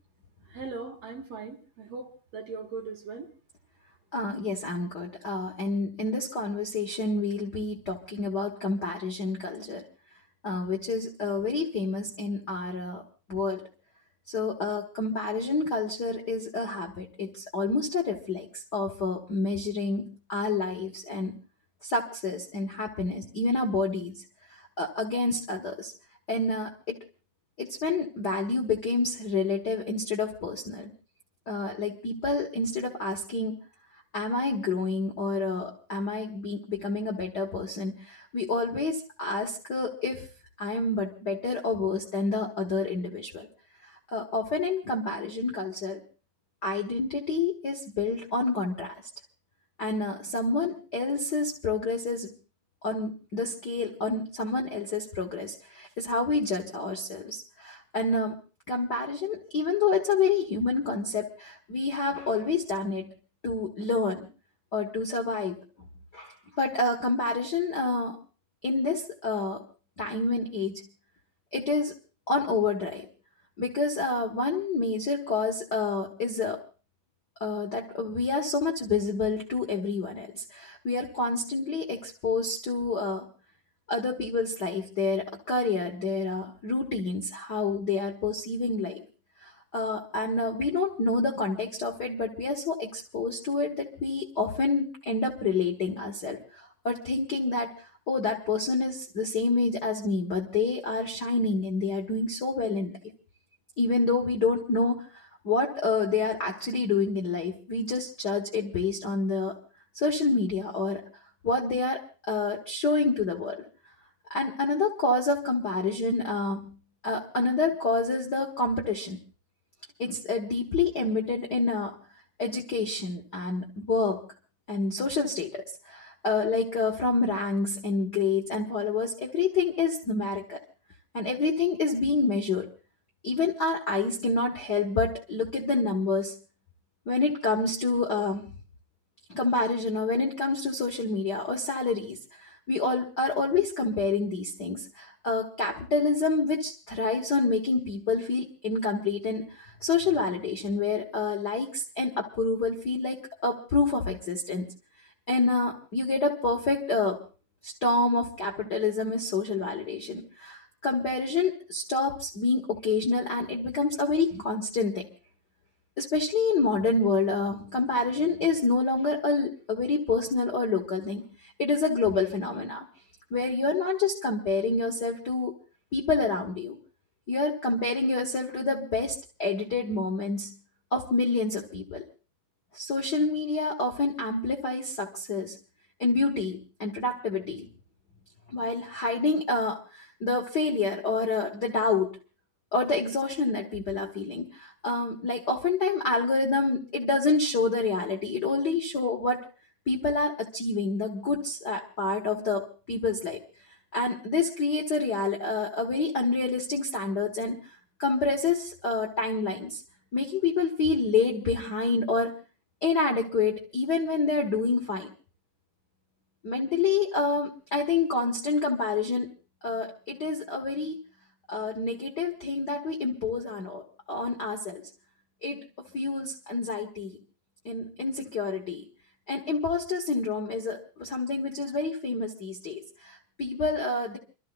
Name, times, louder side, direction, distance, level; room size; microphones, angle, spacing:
voice 1, 0.5-3.3, right 4 dB, 55° right, 2.3 m, -39 dB
voice 2, 4.1-9.8 10.4-13.0 13.3-13.6 14.3-21.4 21.8-24.2 24.8-25.9 26.3-27.0 27.6-30.9 31.5-33.5 34.1-40.3 40.6-43.5 44.1-46.0 46.6-49.0 49.8-52.3 52.8-58.4 58.7-63.1 63.4-64.3 64.7-65.6 66.1-68.2 68.6-69.6 70.0-70.8 71.5-71.9 72.3-73.1 73.6-76.6 77.4-83.3 83.9-89.0 89.4-103.0 103.8-109.6 109.9-111.0 111.4-112.0 112.3-113.6 114.3-116.7 117.0-119.2 120.0-122.0 122.4-124.3 124.7-130.6 131.1-132.7 133.2-136.3 137.1-138.5 139.3-154.7 155.3-157.2 157.6-165.1 166.0-172.8 173.3-175.5 175.9-176.8 177.3-180.5 180.9-182.0 182.7-185.6 186.0-187.7 188.5-192.2 192.7-199.5 199.9-203.4 203.9-207.7 208.0-209.8 210.1-212.4 212.8-215.1 216.4-219.3 219.6-221.0 221.5-224.8 225.4-225.6 225.9-227.2 227.6-228.8 229.3-234.2, left 3 dB, 55° left, 1.2 m, -28 dB
29.5 x 14.0 x 2.3 m
omnidirectional pair, 4.0 m